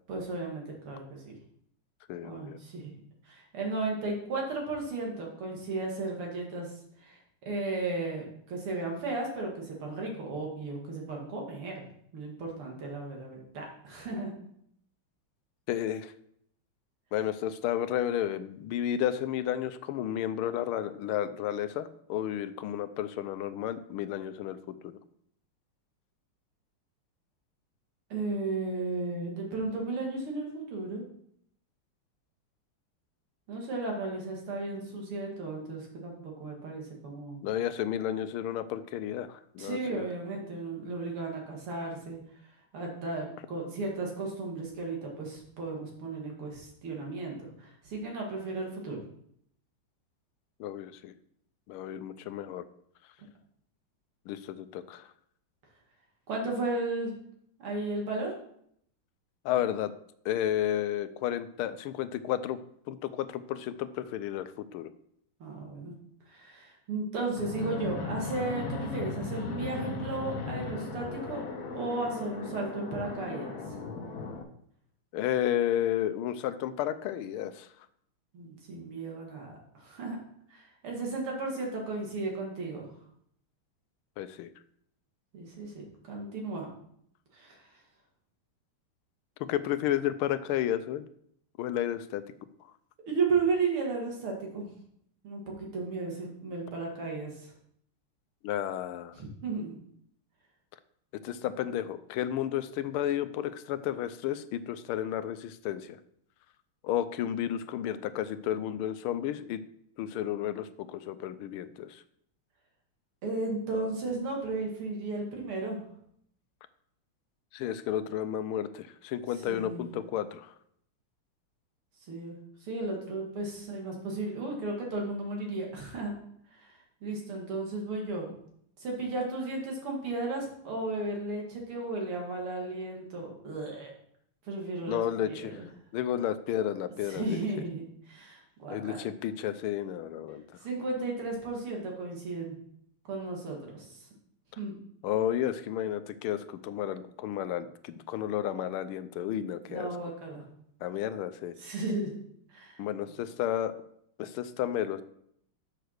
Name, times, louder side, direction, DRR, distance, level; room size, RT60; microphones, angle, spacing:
voice 1, 0.1-1.4 2.2-2.9 3.3-6.7 7.0-11.8 12.1-14.3 28.1-31.1 33.5-37.4 39.6-42.2 42.7-49.0 56.3-57.1 57.6-58.3 65.4-65.9 66.3-71.4 71.7-73.6 78.3-80.2 80.5-82.9 85.3-86.7 87.3-87.6 93.1-94.7 95.2-97.5 99.2-99.8 113.2-115.8 119.5-119.9 122.1-126.1 126.5-128.3 128.8-133.9 134.4-135.5 136.1-136.2 137.1-137.8 138.1-139.0 140.6-142.5 143.1-144.1 144.6-144.7 149.7-150.4 151.6-152.2 152.5-153.2, right 3 dB, 85° right, 0 dB, 2.8 m, -34 dB
voice 2, 2.1-2.6 15.7-16.1 17.1-24.9 37.4-40.1 50.6-51.1 51.7-52.6 54.3-55.1 59.4-59.9 60.2-62.6 62.9-64.9 75.1-77.7 84.2-84.5 89.5-91.0 91.6-92.2 98.4-99.2 101.2-106.0 106.8-109.6 110.0-112.0 117.5-120.5 134.9-135.7 135.9-137.4 138.7-140.4 145.0-149.9 150.8-151.5 152.8-153.7 154.2-155.0, left 11 dB, 85° left, 13 dB, 1.5 m, -32 dB
Fixed-wing aircraft airplane, 67.4-74.4, left 3 dB, 50° left, 1.3 m, -37 dB
6.5 x 5.7 x 6.3 m, 0.69 s
omnidirectional pair, 2.3 m